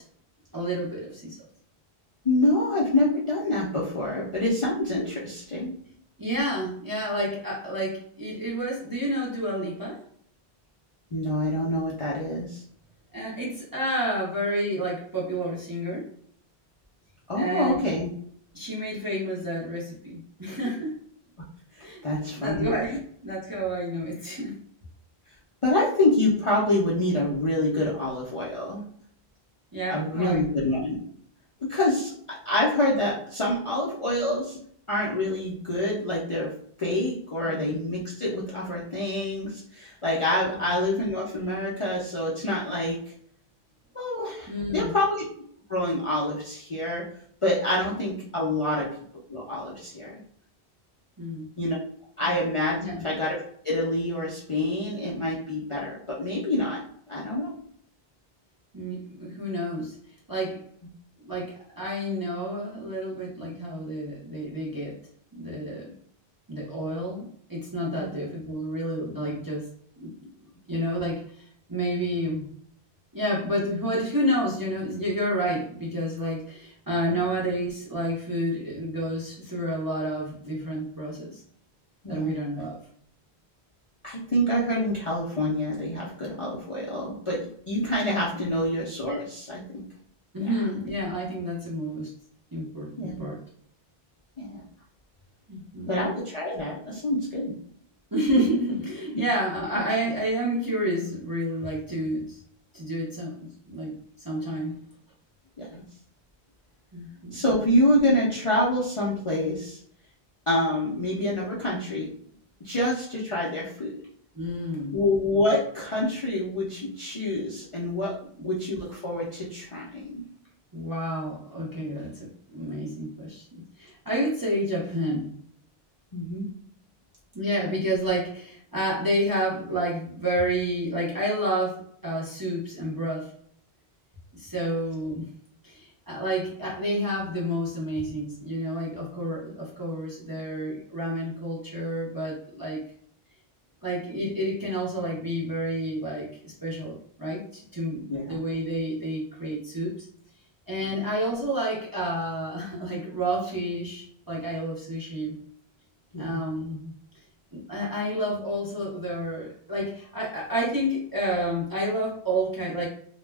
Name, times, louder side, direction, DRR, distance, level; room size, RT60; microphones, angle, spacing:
voice 1, 0.5-1.4 6.2-10.0 13.1-16.1 17.4-17.8 18.5-21.0 21.8-22.0 22.3-24.5 29.7-30.5 37.4-37.6 40.5-40.7 44.5-44.9 51.2-51.5 52.2-52.4 52.8-53.0 58.7-60.0 60.3-60.6 61.3-65.0 65.4-65.9 66.5-69.7 70.0-70.1 70.7-72.5 73.1-81.4 82.1-82.8 88.4-88.6 90.3-92.1 92.5-93.4 95.5-95.9 98.1-102.4 102.7-104.0 104.2-104.8 106.9-107.4 114.3-115.0 118.4-118.5 120.7-125.3 127.3-133.3 134.3-135.3 135.6-142.8 143.8-150.1 150.7-155.4 156.2-156.9 157.5-162.9, equal, 25° right, -5 dB, 0.6 m, -30 dB
voice 2, 2.2-5.8 11.1-12.6 17.3-18.1 21.8-22.7 25.6-28.8 29.9-31.0 31.6-34.6 34.9-36.5 36.8-43.0 43.9-45.2 45.7-47.1 47.4-48.9 49.3-50.1 51.6-51.8 52.2-52.8 53.0-53.4 53.6-56.8 57.1-57.5 67.9-68.1 77.1-77.2 82.0-82.4 84.0-89.8 93.0-93.2 94.4-94.6 95.9-97.5 105.6-105.8 107.3-109.8 110.5-112.1 112.6-114.0 114.9-118.1 118.4-120.2 126.1-126.5 148.1-148.4 156.1-156.4, left 1 dB, 40° left, -6 dB, 0.5 m, -26 dB
2.2 x 2.1 x 3.3 m, 0.62 s
omnidirectional pair, 1.1 m